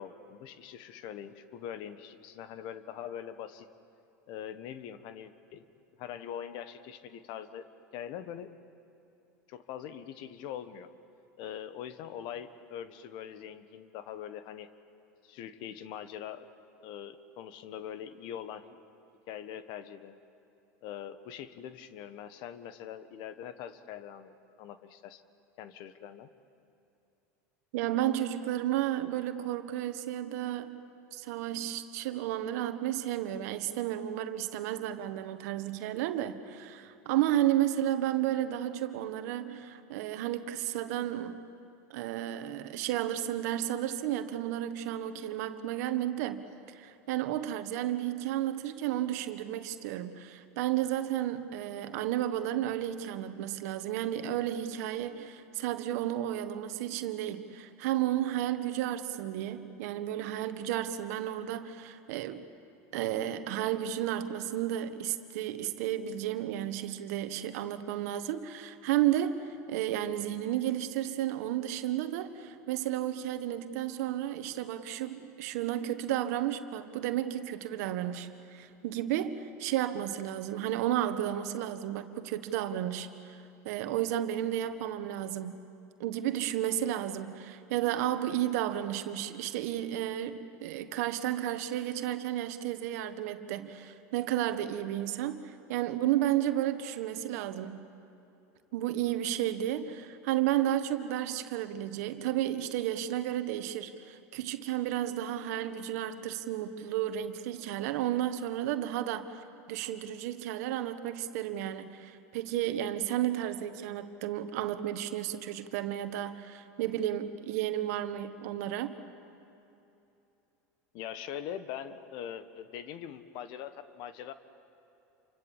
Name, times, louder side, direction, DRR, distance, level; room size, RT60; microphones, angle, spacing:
voice 1, 0.0-3.7 4.3-5.6 6.0-7.7 7.9-8.5 9.5-10.9 11.4-14.7 15.2-16.5 16.8-18.7 19.3-20.2 20.8-25.2 25.6-26.3 120.9-124.3, left 9 dB, 60° left, 12 dB, 1.4 m, -42 dB
voice 2, 27.7-30.8 31.1-41.5 41.9-62.4 62.9-85.6 86.0-97.9 98.7-109.4 109.7-118.9, right 12 dB, 70° right, 9 dB, 1.5 m, -32 dB
28.5 x 25.0 x 7.4 m, 2.8 s
hypercardioid pair, 95°, 9 cm